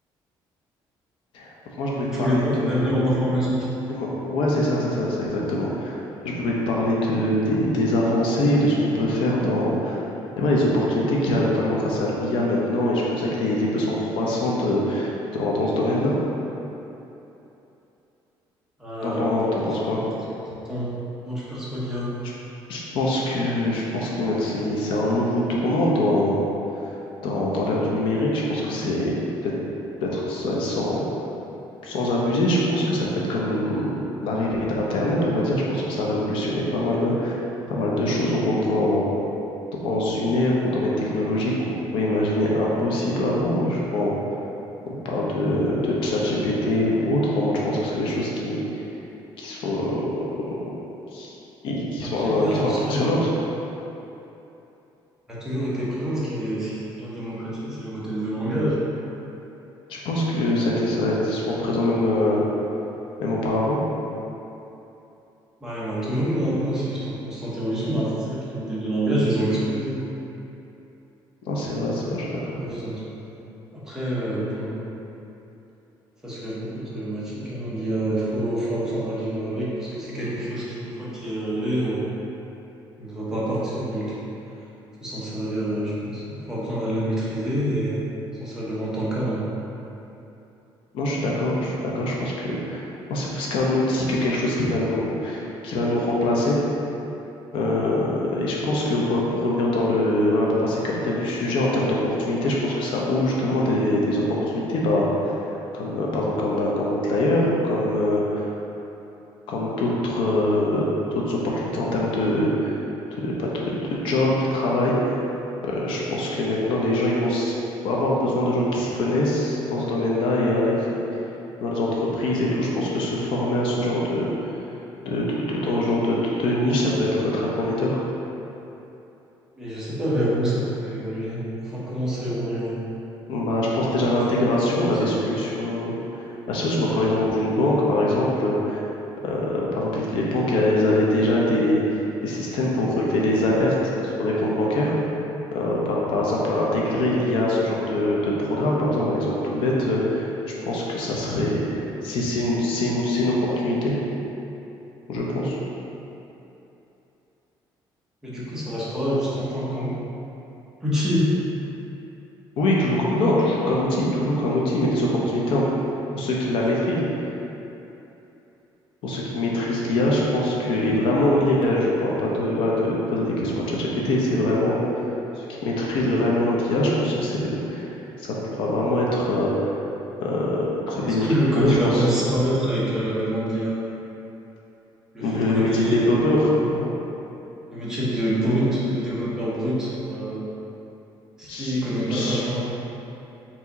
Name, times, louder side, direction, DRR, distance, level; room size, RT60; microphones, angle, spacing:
voice 1, 1.3-3.0 3.9-6.0 6.2-10.0 10.4-16.1 19.0-20.1 22.7-26.4 27.2-29.2 29.4-29.5 30.0-31.0 31.8-33.9 34.2-37.4 37.7-39.0 39.8-41.5 41.9-44.1 44.9-48.8 49.4-50.1 51.1-51.3 51.6-53.3 59.9-62.4 63.2-63.8 71.5-72.6 90.9-92.8 93.1-96.6 97.5-105.1 105.7-108.5 109.5-110.8 111.1-112.8 113.1-115.2 115.6-117.5 117.8-120.7 121.6-124.5 125.0-128.0 133.3-138.8 139.2-144.9 145.5-150.3 150.6-154.0 155.1-155.6 162.6-165.7 166.1-167.0 169.0-175.1 175.4-177.9 178.2-179.8 180.2-181.3 181.5-182.0 185.2-186.8 188.4-188.8 191.5-191.8 192.1-192.4, left 1 dB, 70° left, -4 dB, 0.7 m, -23 dB
voice 2, 1.9-3.6 18.8-19.5 20.5-20.9 21.2-22.1 52.0-53.2 55.3-58.8 65.6-70.0 72.6-72.9 73.2-73.4 73.7-74.7 76.2-82.0 83.0-84.1 85.0-88.1 88.4-89.4 129.6-132.8 134.3-134.9 158.2-159.9 160.8-161.3 181.0-183.7 185.1-186.4 187.7-190.4 191.4-192.6, right 1 dB, 5° right, -9 dB, 0.9 m, -26 dB
4.7 x 2.8 x 4.0 m, 3.0 s
cardioid pair, 170°, 9 cm